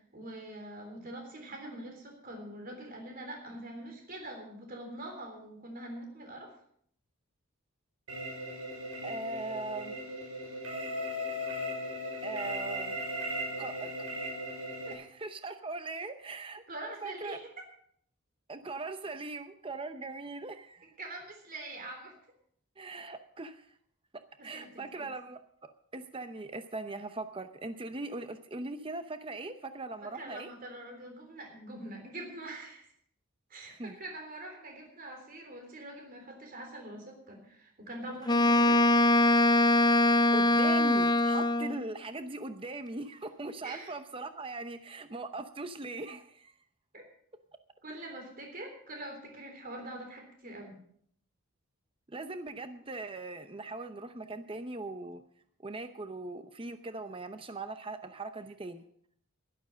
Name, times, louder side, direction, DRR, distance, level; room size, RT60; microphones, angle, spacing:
voice 1, 0.1-6.5 14.8-15.0 16.7-17.5 20.8-22.1 24.4-24.7 25.0-25.1 30.0-32.8 33.5-38.8 43.6-43.9 46.9-47.0 47.8-50.7, right 1 dB, 40° right, 3 dB, 3.5 m, -44 dB
sound 1, 8.1-14.9, equal, 90° right, 4.9 m, -37 dB
voice 2, 9.0-10.0 12.2-13.0 13.6-13.9 14.2-14.3 14.9-16.6 17.0-17.4 18.5-20.9 22.8-23.7 24.4-25.4 25.9-30.5 33.8-34.0 40.3-46.5 52.1-55.2 55.6-58.8, right 2 dB, 25° right, 9 dB, 0.7 m, -40 dB
Wind instrument woodwind instrument, 38.3-41.8, left 1 dB, 20° left, 0.6 m, -23 dB
12.0 x 11.5 x 6.2 m, 0.65 s
head